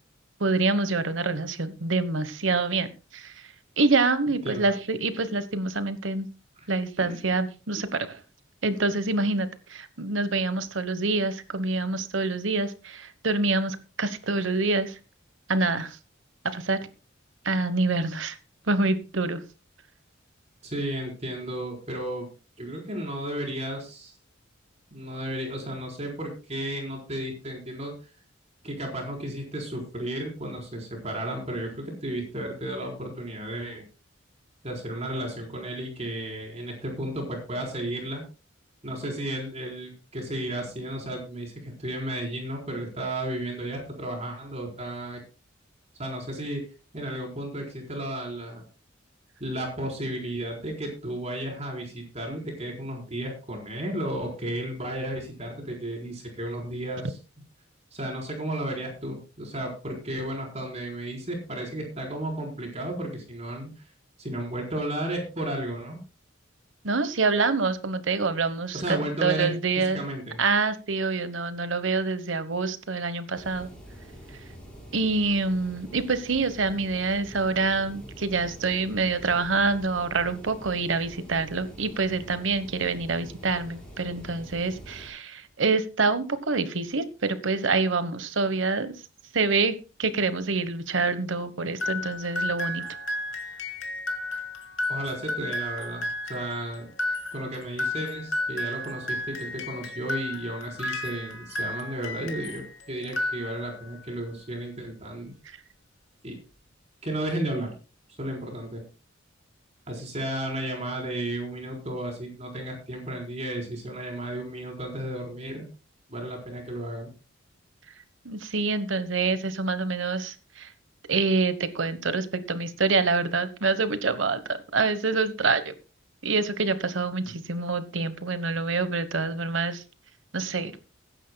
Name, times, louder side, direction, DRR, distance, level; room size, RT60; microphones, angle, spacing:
voice 1, 0.4-3.5 3.8-6.3 6.7-8.2 8.6-15.0 15.5-16.0 16.4-16.8 17.4-18.4 18.7-19.4 66.8-68.8 69.2-70.0 70.4-73.7 74.9-88.9 89.3-89.7 90.0-92.8 118.2-120.7 121.1-124.4 124.7-125.7 126.2-129.8 130.3-130.7, right 3 dB, 75° right, 12 dB, 1.2 m, -26 dB
voice 2, 4.3-4.7 7.0-7.2 7.8-7.9 20.6-22.3 22.6-24.1 24.9-27.9 28.6-33.8 34.6-38.2 38.8-45.2 46.0-46.6 46.9-48.6 49.4-57.2 57.9-63.8 64.2-66.0 68.7-69.5 69.9-70.4 94.9-96.9 97.3-105.3 106.2-106.4 107.0-107.7 108.2-108.8 109.9-115.6 116.1-117.1, right 1 dB, 35° right, 0 dB, 4.4 m, -33 dB
sound 1, 73.3-85.1, equal, 5° left, 5.4 m, -46 dB
sound 2, 91.8-102.7 103.0-103.9, left 1 dB, 75° left, 2.3 m, -33 dB
20.5 x 10.0 x 2.3 m, 0.32 s
head